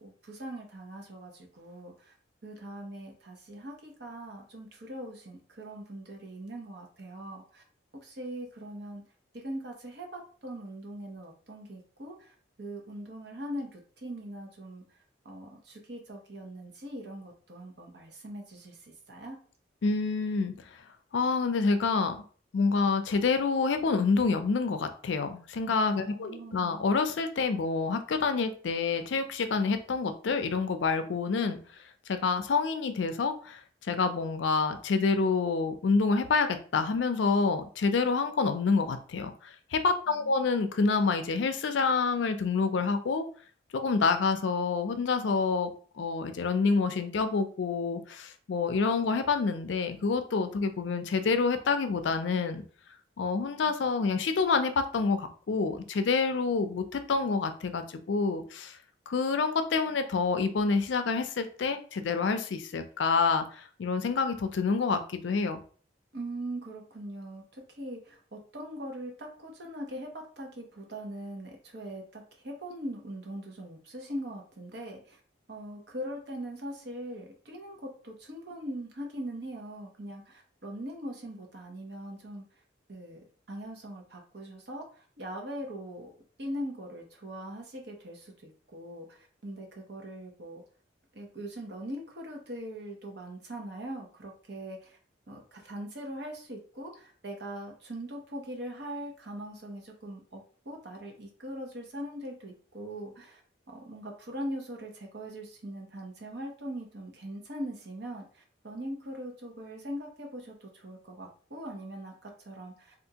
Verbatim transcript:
뭐 부상을 당하셔가지고 그 다음에 다시 하기가 좀 두려우신 그런 분들이 있는 것 같아요. 혹시 그러면 지금까지 해봤던 운동에는 어떤 게 있고 그 운동을 하는 루틴이나 좀 어, 주기적이었는지 이런 것도 한번 말씀해 주실 수 있어요? 음. 아 근데 제가 뭔가 제대로 해본 운동이 없는 것 같아요. 생각을 해 보니까 어, 어렸을 때 뭐 학교 다닐 때 체육 시간에 했던 것들 이런 거 말고는 제가 성인이 돼서 제가 뭔가 '제대로 운동을 해 봐야겠다.' 하면서 제대로 한 건 없는 것 같아요. 해 봤던 거는 그나마 이제 헬스장을 등록을 하고 쪼금 나가서 혼자서 어 이제 러닝머신 뛰어 보고 뭐 이런 걸 해 봤는데 그것도 어떻게 보면 제대로 했다기보다는 어 혼자서 그냥 시도만 해 봤던 것 같고 제대로 못 했던 것 같아 가지고 그런 것 때문에 더 '이번에 시작을 했을 때 제대로 할 수 있을까.' 이런 생각이 더 드는 것 같기도 해요. 음 그렇군요. 특히 어떤 거를 딱 꾸준하게 해 봤다기보다는 애초에 딱히 해본 운동도 좀 없으신 것 같은데 어 그럴 때는 사실 뛰는 것도 충분하기는 해요. 그냥 러닝머신보다 아니면 좀 그 방향성을 바꾸셔서 야외로 뛰는 거를 좋아하시게 될 수도 있고 근데 그거를 뭐 예 요즘 러닝 크루들도 많잖아요. 그렇게 어 가 단체로 할 수 있고 내가 중도 포기를 할 가망성이 조금 없고 나를 이끌어 줄 사람들도 있고 어 뭔가 불안 요소를 제거해 줄 수 있는 단체 활동이 좀 괜찮으시면 러닝 크루 쪽을 생각해 보셔도 좋을 것 같고 아니면 아까처럼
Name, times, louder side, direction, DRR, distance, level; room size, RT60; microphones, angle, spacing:
voice 1, 0.0-2.1 2.4-7.6 8.0-9.0 9.3-14.8 15.2-19.4 26.0-26.8 40.1-40.5 66.1-75.2 75.5-82.4 82.9-86.1 86.4-90.6 91.1-95.0 95.3-103.4 103.7-112.9, right 1 dB, 60° right, 1 dB, 0.9 m, -41 dB
voice 2, 19.8-20.5 21.1-22.1 22.5-31.6 32.1-33.6 33.9-43.2 43.7-45.7 46.0-52.6 53.2-58.8 59.1-65.6, left 4 dB, 70° left, 9 dB, 0.4 m, -27 dB
3.4 x 2.5 x 2.8 m, 0.43 s
head